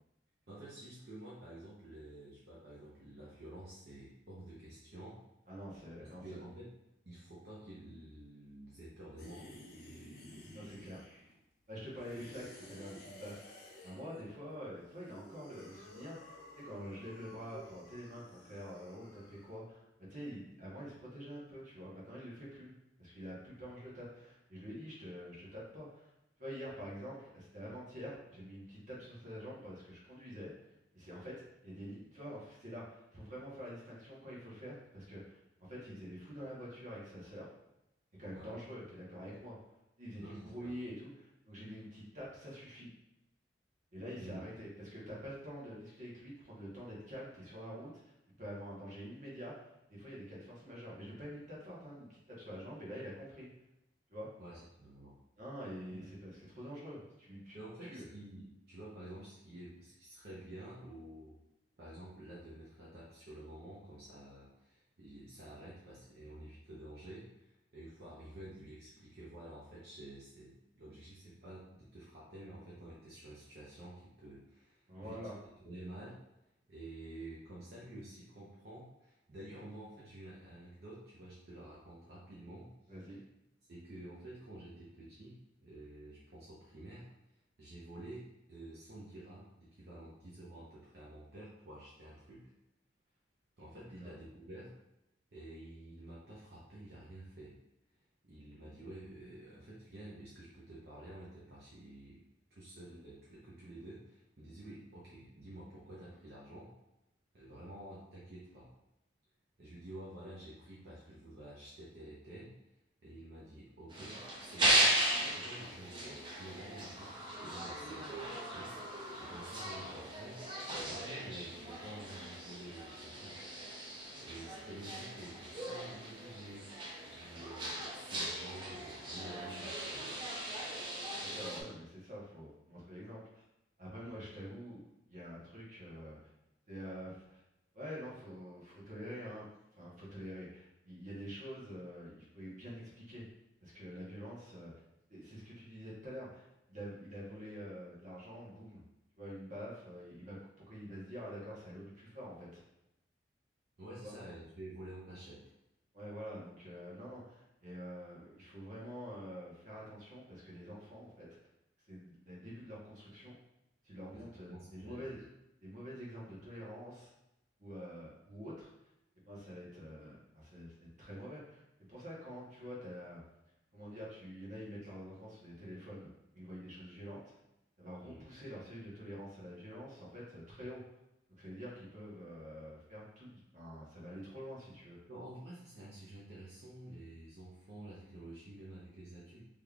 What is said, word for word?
En fait, c'est juste que moi, par exemple, les- je sais pas, par exemple, la violence, c'est hors de question. Ah non, c'est Parce non, que, c'est en non. fait, il faut pas qu'ils aient peur de moi. Non, c'est clair. Bah, je te parlais du tact tout à l'heure, du tact. Ben, moi, des fois, euh, tu vois, il y a encore le, le souvenir. Tu sais, quand je lève le bras pour tes mains pour faire euh, oh, t'as fait quoi? Bah, tu sais, il- avant, il se protégeait un peu, tu vois. Maintenant, il le fait plus. Parce qu'il a plus peur que je le tape. Et je lui ai dit, je te, je te tape pas. Tu vois, hier, par exemple, c'était avant-hier, j'ai mis une petite tape sur sa jambe parce que je conduisais. Et c'est en fait, il y a des limites. Tu vois, c'est là. Il faut vraiment faire la distinction quand il faut le faire. Parce que, en fait, il faisait des fous dans la voiture avec sa sœur. C'est quand même D'accord? dangereux, tu es d'accord avec moi? Il faisait du Non, c'est ça. bruit et tout. Donc j'ai mis une petite tape, ça suffit. Et là, il s'est Hmm. arrêté. Parce que t'as pas le temps de discuter avec lui, de prendre le temps d'être calme, tu es sur la route, il peut avoir un danger immédiat. Des fois, il y a des cas de force majeure. Mais je n'ai pas mis une tape forte, hein, une petite tape sur la jambe, et là, il a compris. Tu vois? Ouais, c'est ça. Non. Non, et c'est parce que c'est trop dangereux. Tu, tu, Mais en fait, ce tu... qui, tu vois, par exemple, ce qui est, ce qui serait bien, ou par exemple, là, de mettre la table sur le moment, comme ça, il- ça arrête parce, et on évite le danger. Et une fois arrivé, de lui expliquer, voilà, en fait, c'est, c'est- l'objectif, c'est pas de te frapper, mais en fait, on était sur une situation qui peut vite Voilà. tourner mal. Et comme ça, lui aussi comprend. D'ailleurs, moi, en fait, j'ai une anecdote, tu vois, je te la raconte rapidement. Vas-y. C'est que, en fait, quand j'étais petit, euh, je pense au primaire, j'ai volé euh, cent dirhams, l'équivalent de dix euros à peu près à mon père pour acheter un truc. En fait, il l'a D'accord. découvert et il m'a pas frappé, il a rien fait. Il m'a dit, ouais, euh, en fait, viens, est-ce que je peux te parler? On était partis tout seuls, euh, tous les, que tous les deux. Il me disait, oui, ok, dis-moi pourquoi tu as pris l'argent. Euh, Vraiment, t'inquiète pas. Et je lui dis, ouais, voilà, j'ai pris parce que je voudrais acheter tel et tel. Et il m'a dit, ok, c'est bon, c'est bon, je le sais, mais rien dit. Il m'a laissé la pièce. Et comme ça, on est rentré. Et après, je n'ai pas volé son sac. Et c'était le moment que pour ça, en fait, j'ai j'ai pris l'argent et ni là ni là, tu vois. C'est ça, ouais, mais c'est ça, faut montrer l'exemple. Après, moi, je t'avoue, il y a un truc, euh, c'est, euh, f- ouais, non, faut, faut tolérer, hein. Enfin, faut tolérer. Il il y, a des choses, euh, il faut bien expliquer, parce que la violence, euh, c'est c'est ce que tu disais tout à l'heure. Il a, il a volé euh, de l'argent, boum, tu vois, une baffe, euh, il va, pourquoi il va se dire, ah d'accord, c'est à l'autre le plus fort, en fait. Ouais, Tu c'est vois? ça, et je vais voler en cachette. Ouais, voilà, donc euh, non, non. Et euh, il faut vraiment euh, faire attention parce que les enfants, en fait, c'est le début de leur construction. Tu leur montres euh, Exactement ce des que j'allais mauvais, dire. des mauvais exemples de tolérance ou, euh, ou autre, et ben ça va être, euh, enfin, c'est c'est très mauvais. C'est pour ça quand tu vois, t'as, comment dire, tu, il y en a, ils mettent leurs enfants sur des téléphones où ils voient des choses violentes, ça va Hmm. repousser leur seuil de tolérance à la violence en fait euh, très haut. Donc ça veut dire qu'ils peuvent euh, faire tout, enfin, ça va aller trop loin si tu veux. Non, en vrai, ça c'est un sujet intéressant, les enfants, la technologie, même avec les adultes.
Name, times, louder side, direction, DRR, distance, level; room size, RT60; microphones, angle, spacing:
voice 1, 0.5-5.2 6.2-6.7 7.1-9.5 38.3-38.5 40.2-40.7 44.2-44.4 54.4-55.1 55.9-56.1 57.5-61.4 61.8-75.2 75.6-76.2 76.7-82.7 83.7-85.3 85.6-87.1 87.6-92.4 93.6-94.7 95.3-97.6 98.2-102.2 102.5-106.7 107.3-108.7 109.6-112.5 113.0-117.1 117.4-118.7 119.2-120.4 120.8-123.4 124.1-126.7 127.1-130.2 153.8-155.4 164.1-165.2 178.0-178.2 185.1-189.4, right 1 dB, 60° right, -7 dB, 0.8 m, -50 dB
voice 2, 5.5-6.2 10.5-11.0 11.7-22.7 23.0-26.1 26.4-30.5 30.9-37.5 38.2-39.6 40.0-42.9 43.9-48.1 48.4-53.5 54.1-54.3 55.4-58.1 74.9-75.4 82.9-83.2 94.0-94.1 131.2-133.4 133.8-134.8 135.1-136.2 136.7-137.4 137.7-139.5 139.8-143.3 143.6-144.7 145.1-148.8 149.2-150.4 150.7-152.6 154.0-154.1 155.9-161.3 161.9-163.4 163.8-165.2 165.6-167.1 167.6-168.7 169.2-171.6 171.9-173.2 173.7-176.1 176.3-177.3 177.8-180.8 181.4-185.0, equal, 45° right, -6 dB, 1.1 m, -47 dB
sound 1, 9.2-11.4 11.9-14.2 14.8-19.6, left 1 dB, 55° left, 0.7 m, -54 dB
sound 2, 113.9-131.6, right 1 dB, 25° right, 0.6 m, -37 dB
3.5 x 3.1 x 2.4 m, 0.87 s
head